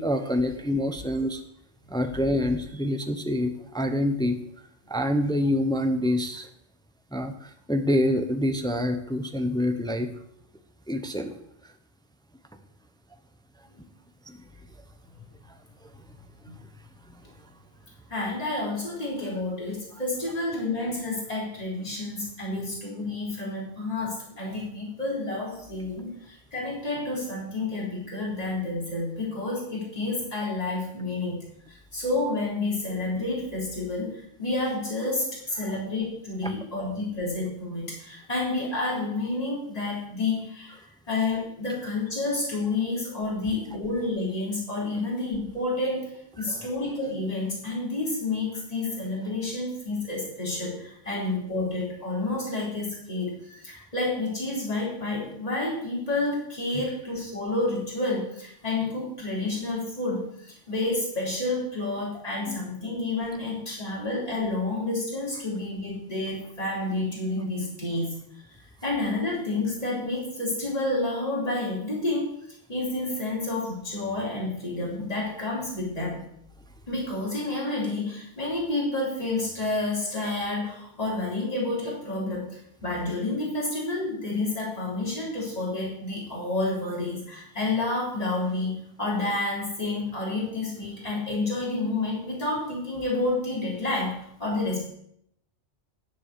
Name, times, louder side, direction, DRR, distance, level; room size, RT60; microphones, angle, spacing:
voice 1, 0.0-1.4 1.9-4.4 4.9-6.5 7.1-10.1 10.9-11.3 14.3-14.4 36.4-36.5 46.5-46.6 62.5-62.6, left 1 dB, 5° left, 7 dB, 0.7 m, -26 dB
voice 2, 18.1-31.4 31.7-40.7 41.1-46.0 46.4-68.2 68.8-72.3 72.7-76.2 76.9-82.5 82.8-94.1 94.4-94.9, left 2 dB, 30° left, -6 dB, 3.9 m, -29 dB
10.5 x 7.3 x 6.7 m, 0.73 s
omnidirectional pair, 1.2 m